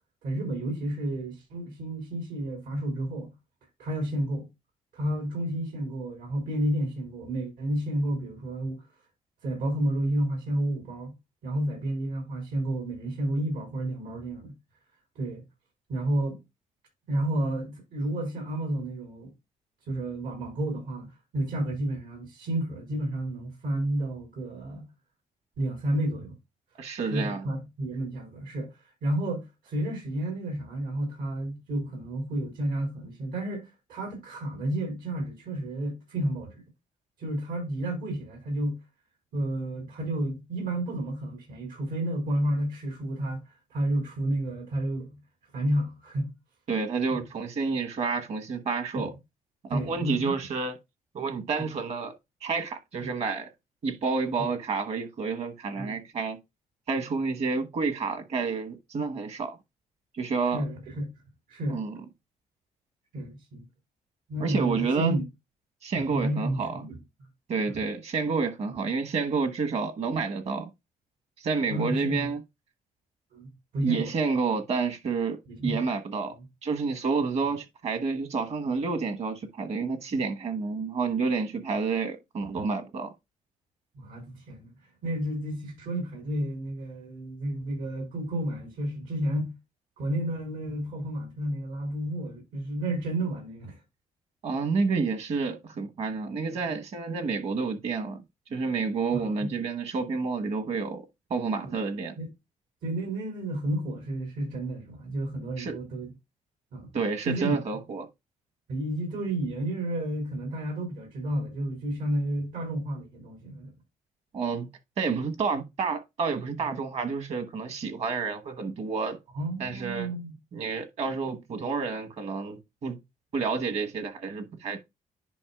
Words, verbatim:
在日本，尤其是新新新系列发售之后，它要限购，它中心限购，然后便利店限购，每个人限购，比如说在宝可梦中心的话限购五包，然后在便利店的话限购每人限购一包或者两包这样的。对，然后然后如果像 Amazon 那种就是网网购的话，那个价格基本上新盒基本上能翻到个两三倍左右。是这样。它原本价格是，然后随着时间那个啥，然后它就可能会有降价的可能性，但是它的卡的价价值确实非常保值，就是它一旦贵起来，它就呃它就一般不怎么可能便宜，除非那个官方它吃书，它它就出那个它就返场。对，它就重新印刷、重新发售。嗯，问题就是，如果你单纯的开卡，就是买一包一包的卡或者一盒一盒的卡拿来开，开出那些贵卡的概率真的很少，就需要是是嗯，是行。而且我觉得限购也很好，对对，限购也很好，因为限购至少能买得到，在美国这边也限购，但是也买不到。就是你所有的都要去排队，就早上可能六点就要去排队，因为它七点开门，然后你六点去排队，可能都买不到。我的天呐，那这这说起排队，那个那那个购购买，确实之前国内的那泡泡玛特那个拉布布，就是那是真的吗？那个啊，那个也是很夸张，那个在现在在美国都有店了，就是美国我们这边的 shopping mall 里都会有泡泡玛特的店。对，那那那个很火，是是真的是吧？就很多人都都。对，是真的很火，已经都是已经就是可能大家都比较知道的，就就相当于大众化的一些东西了。哦，但也不是大大，倒也不是大众化，就是可能喜欢的人会很多，哦、但是你要是普通人可能不不了解这些的，还是不太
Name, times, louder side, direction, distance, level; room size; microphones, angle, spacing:
voice 1, 0.2-3.3 3.8-4.5 4.9-8.8 9.4-11.1 11.4-14.5 15.1-15.4 15.9-16.4 17.1-19.3 19.9-24.9 25.6-26.3 27.1-28.7 29.0-36.6 37.2-38.8 39.3-45.2 45.5-46.3 47.1-47.3 48.9-49.1 49.7-50.4 51.6-51.7 53.0-53.1 54.4-54.5 55.8-56.0 60.5-61.1 61.5-61.9 63.1-63.6 64.3-65.2 66.0-67.0 67.7-67.8 71.7-72.3 73.3-74.1 75.5-75.9 77.4-77.6 83.9-84.7 85.0-89.5 90.0-93.8 99.1-99.5 101.6-101.7 102.2-102.3 102.8-106.1 106.7-106.9 107.2-107.6 108.7-113.7 119.3-120.4, right 1 dB, 90° right, 4.3 m, -31 dB
voice 2, 26.8-27.4 46.7-49.1 49.6-50.8 51.1-52.1 52.4-53.5 53.8-56.4 56.9-59.6 60.1-60.6 61.7-62.0 64.4-65.2 65.8-66.9 67.5-70.7 71.4-72.4 73.8-75.4 75.6-76.3 76.6-83.1 94.4-98.2 98.5-101.0 101.3-102.1 105.6-105.8 106.9-108.1 114.3-114.7 115.0-119.2 119.6-120.1 120.5-123.0 123.3-124.8, right 4 dB, 50° right, 1.1 m, -29 dB
10.5 x 5.1 x 2.3 m
cardioid pair, 155°, 14 cm